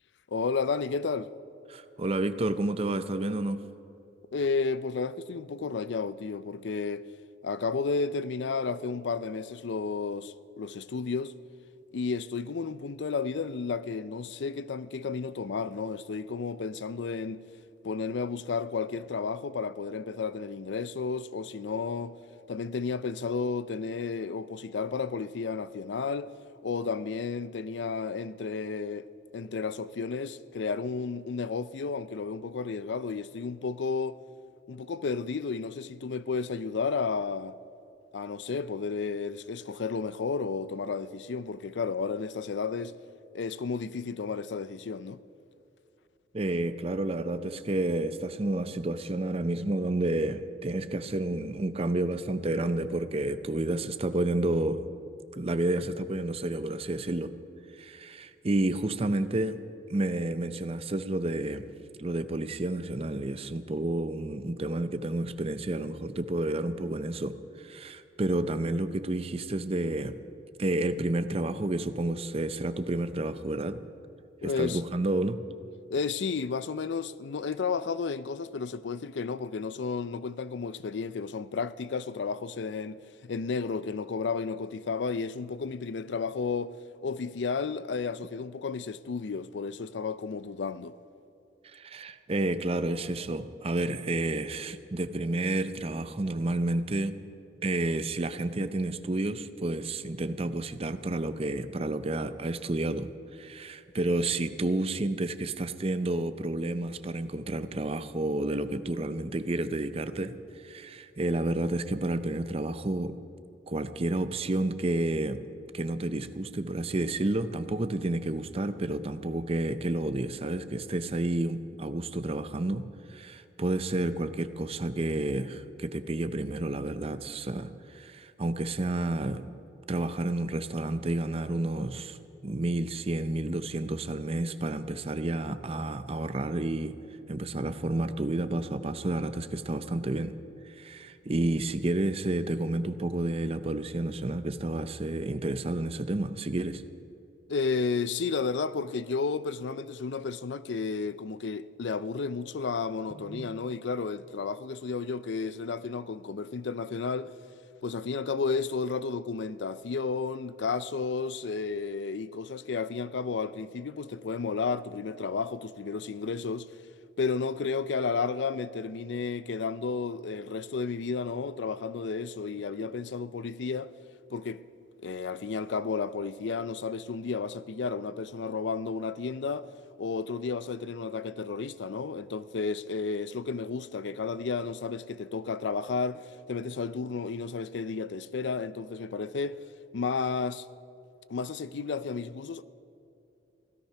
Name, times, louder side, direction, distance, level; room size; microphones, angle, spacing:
voice 1, 0.3-1.3 4.3-7.1 7.4-11.3 11.9-17.4 17.8-22.1 22.5-26.3 26.6-34.2 34.7-37.6 38.1-42.9 43.3-45.2 74.4-74.8 75.9-86.7 87.0-90.9 147.5-157.3 157.8-166.7 167.2-173.9 174.3-174.6 175.0-179.7 180.0-189.6 189.9-190.7 191.3-192.6, left 5 dB, 75° left, 0.5 m, -32 dB
voice 2, 1.7-3.6 46.3-54.8 55.3-57.3 57.7-59.6 59.9-61.7 62.0-70.2 70.6-73.8 74.4-75.4 91.6-97.2 97.6-113.2 113.7-115.4 115.7-129.5 129.9-137.0 137.3-140.3 140.6-146.8 153.2-153.5, right 2 dB, 35° right, 0.6 m, -30 dB
16.5 x 13.5 x 5.8 m
head